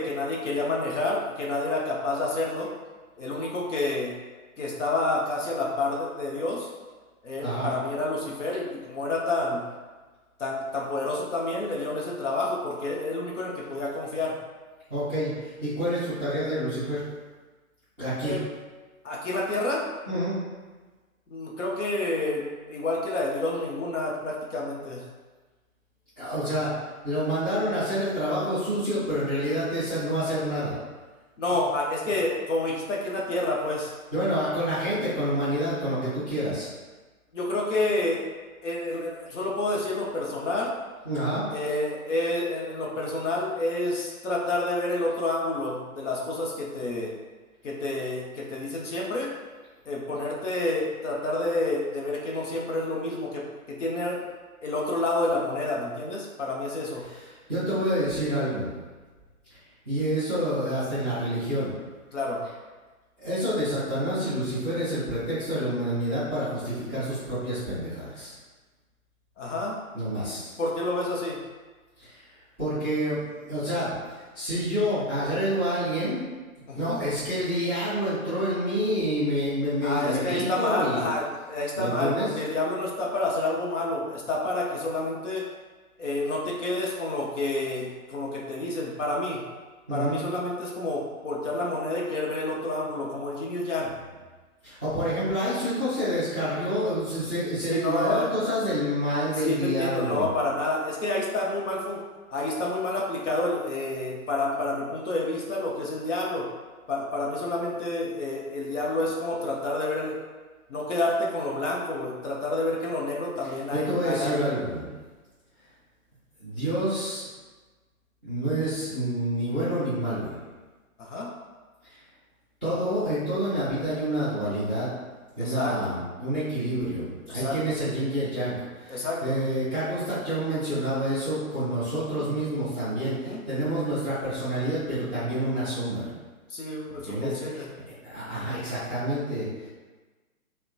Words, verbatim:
que nadie quería manejar, que nadie era capaz de hacerlo. El único que, que estaba casi a la par de, de Dios, eh, para mí era Lucifer, y como era tan, tan, tan poderoso también, le dieron ese trabajo, porque era el único en el que podía confiar. Ok, ¿y cuál es su tarea de Lucifer? ¿Aquí? ¿Aquí en la tierra? Uh-huh. Creo que igual que la de Dios, ninguna prácticamente. O sea, lo mandaron a hacer el trabajo sucio, pero en realidad es no hacer nada. No, es que como dijiste aquí en la tierra, pues... Bueno, con la gente, con la humanidad, con lo que tú quieras. Yo creo que, eh, solo puedo decir lo personal, uh-huh. eh, eh, lo personal es tratar de ver el otro ángulo de las cosas que te, que te, que te dicen siempre, eh, ponerte, tratar de, de ver que no siempre es lo mismo, que, que tiene el otro lado de la moneda, ¿me entiendes? Para mí es eso. Yo te voy a decir algo, y eso hasta en la religión. Claro. Eso de Satanás y Lucifer es el pretexto de la humanidad para justificar sus propias pendejadas. Ajá. No más. ¿Por qué lo ves así? Porque, o sea, si yo agredo a alguien, uh-huh. no, es que el diablo entró en mí y me... me, me ah, es que ahí está mal. Y... Ahí está mal, porque el diablo no está para hacer algo malo, está para que solamente eh, no te quedes con lo, que, con lo que te dicen. Para mí, para uh-huh. mí solamente es como voltear la moneda y querer ver el otro ángulo, como el yin y el yang. O por ejemplo, ay, su hijo se descarrió, se, se, se sí, no, no, cosas del mal del sí, diablo. No, para nada, es que ahí está muy mal, ahí está muy mal aplicado eh, para, para mi punto de vista lo que es el diablo. Para, para mí solamente eh, el diablo es como tratar de ver... No quedarte con lo blanco, tratar de ver que en lo negro también hay... Yo te voy a decir algo. Dios no es ni bueno ni malo. Ajá. Todo, en todo en la vida hay una dualidad, una, un equilibrio. Exacto. Hay quien es el yin y el yang. Exacto. Eh, Carl Gustav Jung mencionaba eso con nosotros mismos también. ¿Sí? Tenemos nuestra personalidad, pero también una sombra. Sí, pues, ah, exactamente.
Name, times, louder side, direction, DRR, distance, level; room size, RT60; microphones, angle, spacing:
voice 1, 0.0-2.7 3.2-4.1 4.6-6.7 7.2-9.6 10.4-14.4 18.2-18.4 19.0-19.9 21.3-25.0 31.4-33.9 37.3-38.3 38.6-40.7 41.5-47.1 47.6-49.3 49.9-54.2 54.6-57.0 62.1-62.4 69.4-69.8 70.6-71.4 76.7-77.0 79.8-85.5 86.0-89.4 89.9-93.9 97.6-98.3 99.4-102.0 102.3-106.5 106.9-110.2 110.7-114.5 121.0-121.3 125.4-125.9 127.3-127.6 128.9-129.4 132.1-132.3 133.1-133.4 136.5-137.7, left 2 dB, 55° left, -3 dB, 0.6 m, -29 dB
voice 2, 14.9-17.0 18.0-18.3 20.1-20.4 26.2-26.7 27.0-30.7 32.0-32.1 34.1-36.7 41.0-41.5 57.0-58.7 59.8-61.7 63.2-68.3 69.9-70.5 72.0-72.3 72.6-76.3 76.7-81.0 81.7-82.3 89.9-90.2 94.6-100.3 113.4-114.9 116.4-117.3 118.2-120.4 121.8-122.0 122.6-124.9 125.4-136.1 136.9-137.6 138.0-139.7, equal, 10° left, -19 dB, 0.5 m, -28 dB
2.8 x 2.1 x 2.5 m, 1.3 s
figure-of-eight pair, 145°, 43 cm